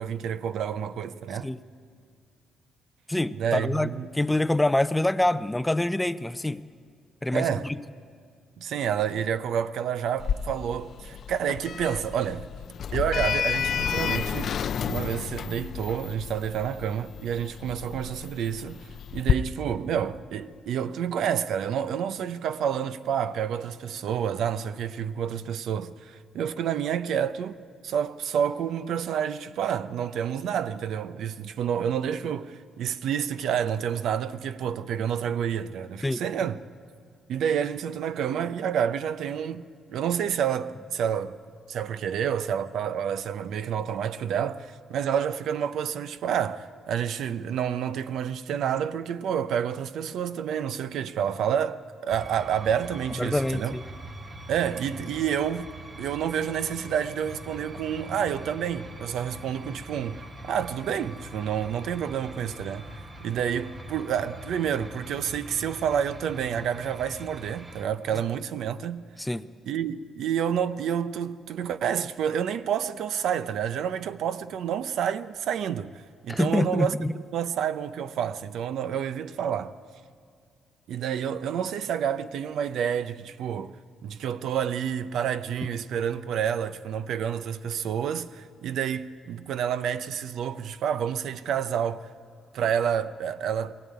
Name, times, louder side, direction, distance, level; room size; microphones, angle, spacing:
voice 1, 0.0-1.5 3.3-4.1 7.3-7.7 8.6-12.5 12.9-14.6 14.9-27.6 27.8-36.6 37.3-41.4 41.7-53.8 54.5-55.7 56.0-69.1 69.7-79.7 80.9-92.1 92.5-93.7, right 8 dB, 75° right, 0.7 m, -29 dB
voice 2, 3.1-6.6 7.2-7.8 36.0-36.2 53.1-53.8 69.2-69.5 76.3-77.2, left 1 dB, 10° left, 0.5 m, -26 dB
Sliding door, 10.2-19.3, left 8 dB, 60° left, 0.5 m, -31 dB
sound 1, 52.1-67.8, right 1 dB, 25° right, 1.7 m, -43 dB
21.5 x 16.5 x 9.6 m
cardioid pair, 115°, 0 cm